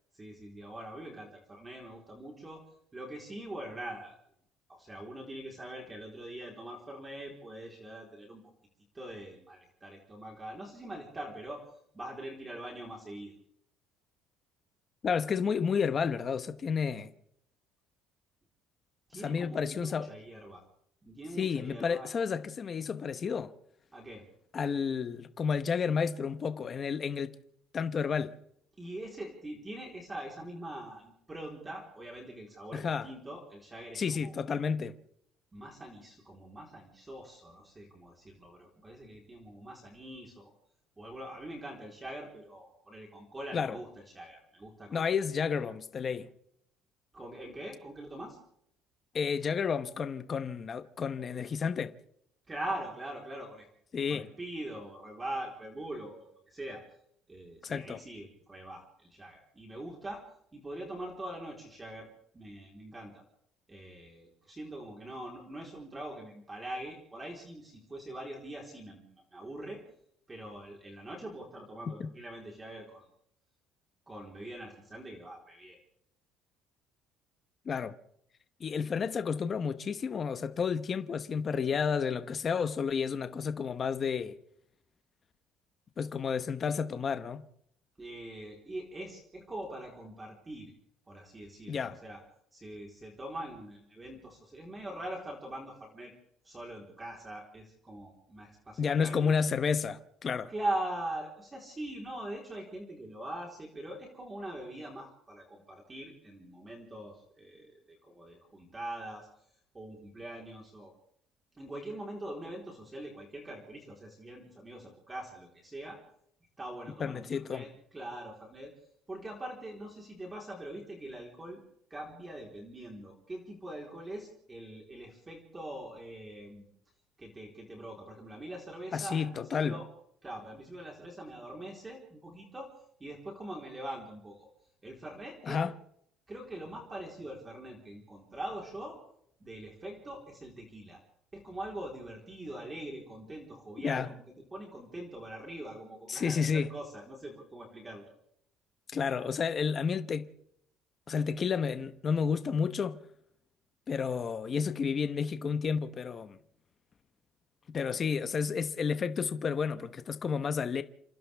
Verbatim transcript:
Sí, sí, sí. Bueno, a mí me encanta el Fernet, me gusta mucho. Lo que sí, bueno, nada. O sea, uno tiene que saber que al otro día de tomar Fernet puede llegar a tener un poquitito de malestar estomacal. No sé si malestar, pero vas a tener que ir al baño más seguido. Claro, es que es muy, muy herbal, ¿verdad? O sea, tiene. O sea, a Tiene mí me como pareció un mucha sabor. hierba. Tiene mucha Sí, me pare... hierba. ¿Sabes a qué se me hizo parecido? ¿A qué? Al, como al Jägermeister un poco, en el, en el tanto herbal. Y ese ti- tiene esa, esa misma impronta, obviamente que el sabor es Ajá. distinto, el Jagger es Sí, sí, como totalmente. más aniso, como más anisoso, no sé cómo decirlo, pero me parece que tiene como más aniso. O algo- a mí me encanta el Jagger, pero ponele con cola no me Claro. gusta el Jagger, me gusta No, ahí con... es Jägerbombs, de ley. ¿Con ¿en qué? ¿Con qué lo tomás? Eh, Jägerbombs con, con, con energizante. Claro, claro, claro, con, con Sí, Speed o Red, Bull, Red Bull o lo que sea. Eh, sí, ahí exacto. sí, re va el Jagger. Y me gusta y podría tomar toda la noche Jagger, me, me encanta. Eh, siento como que no, no, no es un trago que me empalague. Por ahí sí, si fuese varios días sí me, me- me aburre, pero en, en la noche puedo estar tomando tranquilamente Jagger con, con bebida energizante que va re bien. Claro. Y el Fernet se acostumbra muchísimo, o sea, todo el tiempo así en parrilladas, en lo que sea, o solo ya es una cosa como más de, pues como de sentarse a tomar, ¿no? Eh, y es, es como para compartir, por así decirlo. O Ya, sea, se, se toman en eventos sociales. Es medio raro estar tomando Fernet solo en tu casa. Es como más, más ya no es como una extraño. cerveza, claro. Claro, o sea, sí, no, de hecho hay gente que lo hace, pero es como una bebida más para compartir en momentos eh, de, como de juntadas o un cumpleaños o en cualquier momento de un evento social de cualquier característica, o sea, si vienen tus amigos a tu casa, lo que sea, está bueno Un tomarte un Fernetcito. Fernet, claro, Fernet, porque aparte, no sé si te pasa, pero viste que el alcohol cambia dependiendo qué tipo de alcohol es el, el efecto eh, que te, que te provoca. Por ejemplo, a mí la cerveza Así, al principio, total. claro, al principio la cerveza me adormece un poquito y después como que me levanta un poco. El Fernet es, Ajá. creo que lo más parecido al Fernet que he encontrado yo del efecto es el tequila. Es como algo divertido, alegre, contento, jovial, como Ya. que te pone contento para arriba, como con Sí, ganas de sí, hacer sí. cosas, no sé por cómo explicarlo. Claro, o sea, el, a mí el, te, o sea, el tequila me, no me gusta mucho, pero, y eso que viví en México un tiempo, pero, pero sí, o sea, es, es- el efecto es súper bueno porque estás como más alegre.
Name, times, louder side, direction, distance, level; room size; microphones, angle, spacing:
voice 1, 0.1-2.6 2.9-4.1 4.7-8.4 8.9-11.6 11.9-13.3 19.1-20.7 21.0-22.1 23.9-24.2 28.8-34.3 35.5-40.5 41.0-45.1 47.1-48.4 52.5-53.7 54.1-56.8 57.3-60.2 60.5-62.1 62.3-63.2 63.7-69.8 70.3-73.1 74.1-75.8 88.0-90.7 91.1-92.2 92.5-96.1 96.4-99.3 100.5-109.3 109.7-110.9 111.5-116.0 116.6-118.7 119.1-121.6 121.9-126.7 127.2-129.9 130.2-132.7 133.0-134.5 134.8-135.6 136.3-139.0 139.4-141.0 141.3-148.1, right 1 dB, 15° right, 3.9 m, -43 dB
voice 2, 15.0-17.1 19.1-20.1 21.4-23.5 24.5-27.4 27.7-28.4 32.7-33.1 33.9-35.0 43.5-43.8 44.9-46.3 49.1-51.9 53.9-54.3 57.6-58.0 72.0-72.1 77.6-77.9 78.6-84.4 86.0-87.4 91.7-92.0 98.8-100.5 117.0-117.7 128.9-129.8 135.5-135.7 143.8-144.1 146.1-146.7 148.9-150.3 151.1-153.0 153.9-156.4 157.7-160.8, left 6 dB, 30° left, 0.9 m, -31 dB
27.5 x 27.5 x 3.5 m
cardioid pair, 165°, 0 cm